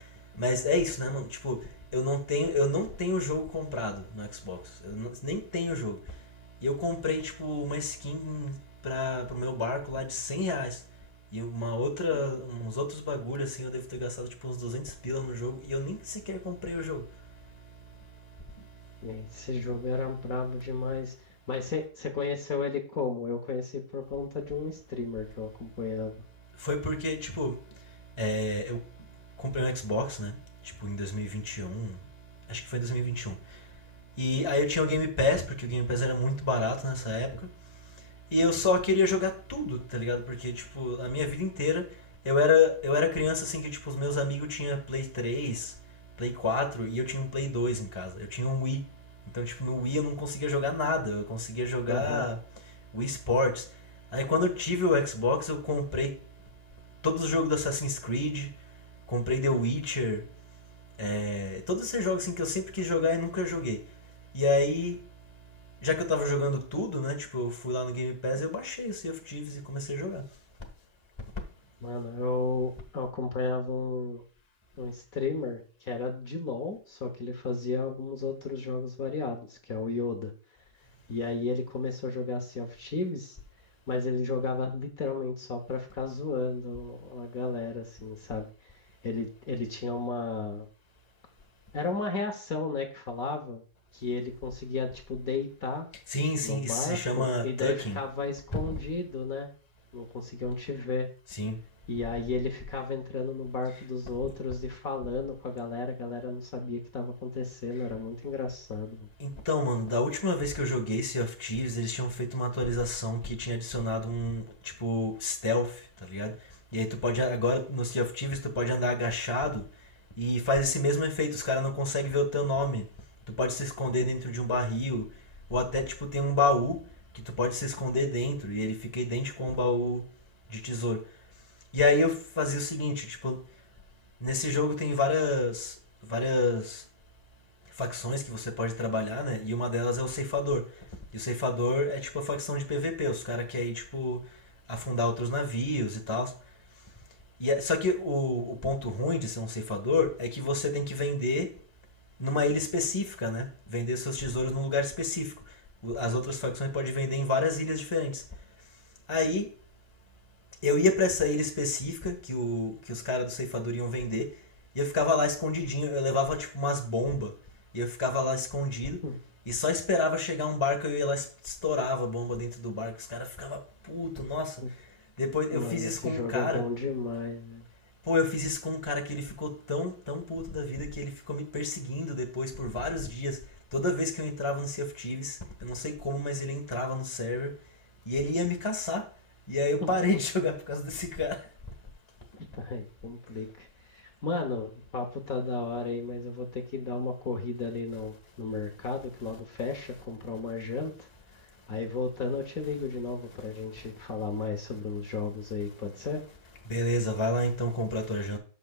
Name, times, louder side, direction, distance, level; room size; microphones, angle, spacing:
voice 1, 0.3-6.0 6.6-8.6 8.8-10.8 11.3-17.0 26.6-27.6 28.2-28.8 29.4-30.4 30.6-32.0 32.5-33.6 34.2-37.5 38.3-41.8 42.2-45.7 46.2-48.8 49.3-52.4 52.9-53.6 54.1-56.1 57.0-58.5 59.1-60.2 61.0-63.8 64.3-65.0 65.8-70.2 96.1-98.0 98.5-98.6 101.3-101.6 109.2-116.3 116.7-119.6 120.2-122.9 123.3-125.1 125.5-126.8 127.1-130.0 130.5-131.0 131.7-133.4 134.2-135.7 136.1-136.8 137.8-140.6 141.1-144.2 144.7-146.3 147.4-151.5 152.2-155.3 155.8-158.2 159.1-159.5 160.6-164.3 164.7-167.3 167.7-169.0 169.5-174.6 175.2-176.6 178.0-183.4 183.7-187.5 188.1-189.1 189.5-191.4 206.7-208.4, left 2 dB, 20° left, 1.1 m, -29 dB
voice 2, 12.1-12.7 19.0-21.1 21.5-26.2 51.9-52.3 71.8-74.2 74.8-80.3 81.1-83.4 83.9-88.7 89.0-90.7 91.7-93.6 93.9-95.9 96.4-99.5 99.9-101.1 101.9-109.1 169.0-169.2 174.6-174.7 175.5-177.6 189.8-190.0 192.4-201.1 201.7-206.2, left 4 dB, 55° left, 1.3 m, -33 dB
13.5 x 5.6 x 2.3 m
omnidirectional pair, 2.0 m